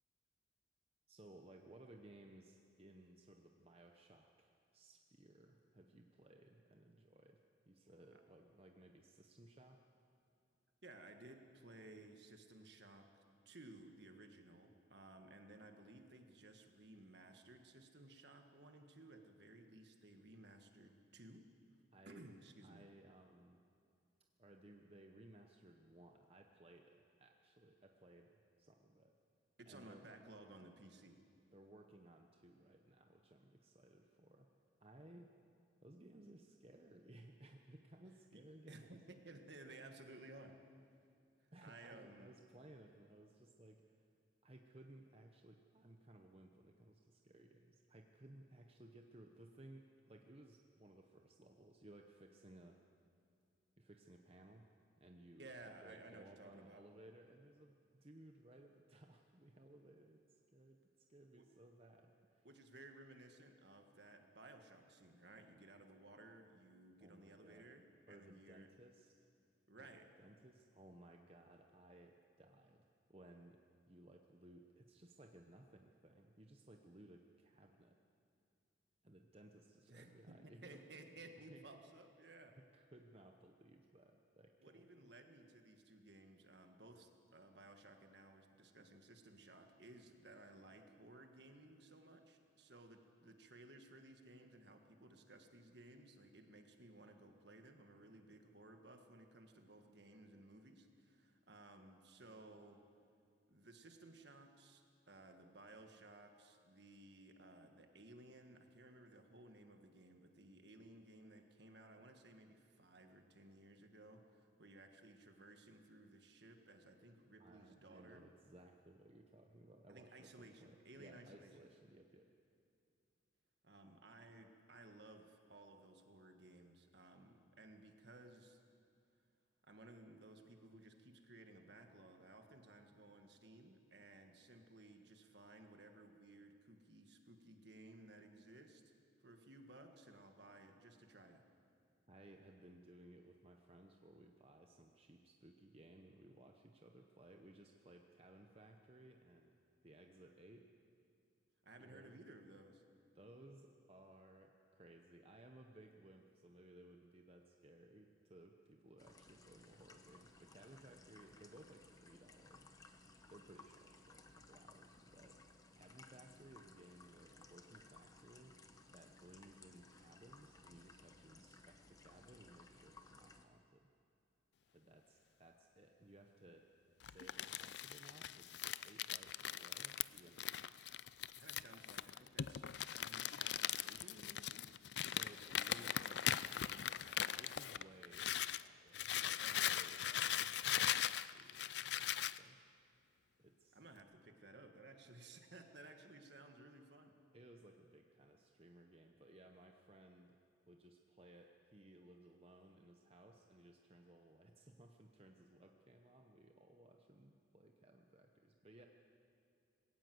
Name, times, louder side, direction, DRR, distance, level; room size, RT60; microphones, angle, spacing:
voice 1, 1.1-9.8 21.9-22.3 22.6-23.6 24.4-29.1 29.7-30.0 31.5-34.5 34.8-35.3 35.8-38.9 41.5-44.1 44.4-52.8 53.8-54.7 55.0-55.5 55.8-62.5 67.0-67.7 68.1-69.3 69.8-69.9 70.2-78.0 79.0-80.8 81.5-81.6 82.7-85.1 117.4-122.3 142.1-149.6 149.8-150.7 151.8-152.2 153.1-163.0 163.3-165.4 165.7-168.5 168.9-173.9 174.7-176.7 177.0-180.7 184.9-192.6 193.4-193.8 197.3-200.4 200.7-208.9, right 1 dB, 30° right, 3 dB, 0.9 m, -61 dB
voice 2, 10.8-21.5 22.0-22.8 29.6-31.2 38.3-38.4 38.7-40.6 41.6-42.3 55.4-56.8 61.4-61.5 62.4-68.7 69.7-70.1 79.9-82.5 84.6-102.8 103.5-118.2 119.9-121.5 123.6-128.6 129.6-138.9 139.2-141.5 151.6-152.8 181.3-184.7 189.4-189.7 193.7-197.1, right 2 dB, 60° right, 5 dB, 1.7 m, -59 dB
sound 1, 159.0-173.4, left 3 dB, 20° left, 0.9 m, -62 dB
Crumpling crinkling, 177.0-188.6 188.9-192.4, left 11 dB, 60° left, 0.4 m, -40 dB
20.0 x 17.5 x 7.9 m, 2.4 s
head